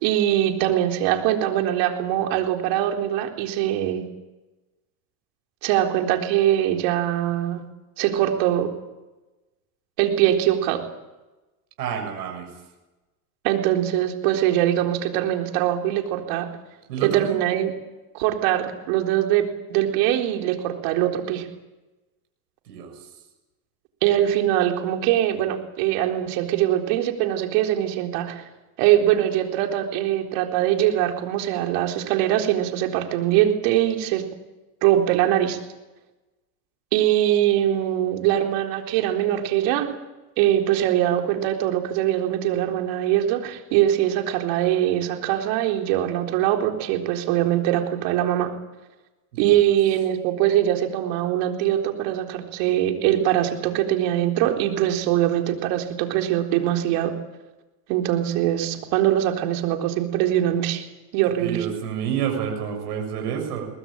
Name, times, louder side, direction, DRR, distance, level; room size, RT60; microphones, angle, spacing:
voice 1, 0.0-4.0 5.6-7.6 8.0-8.7 10.0-10.8 13.4-16.5 17.0-17.7 18.1-21.5 24.0-28.5 28.8-34.2 34.8-35.6 36.9-40.0 40.4-48.5 49.4-57.1 57.9-60.8 61.1-61.6, right 12 dB, 70° right, 3 dB, 4.1 m, -22 dB
voice 2, 11.8-12.5 16.9-17.4 22.7-23.1 49.3-49.4 61.2-63.7, right 8 dB, 90° right, 3 dB, 7.0 m, -29 dB
22.5 x 20.0 x 8.8 m, 1.1 s
supercardioid pair, 105°, 45 cm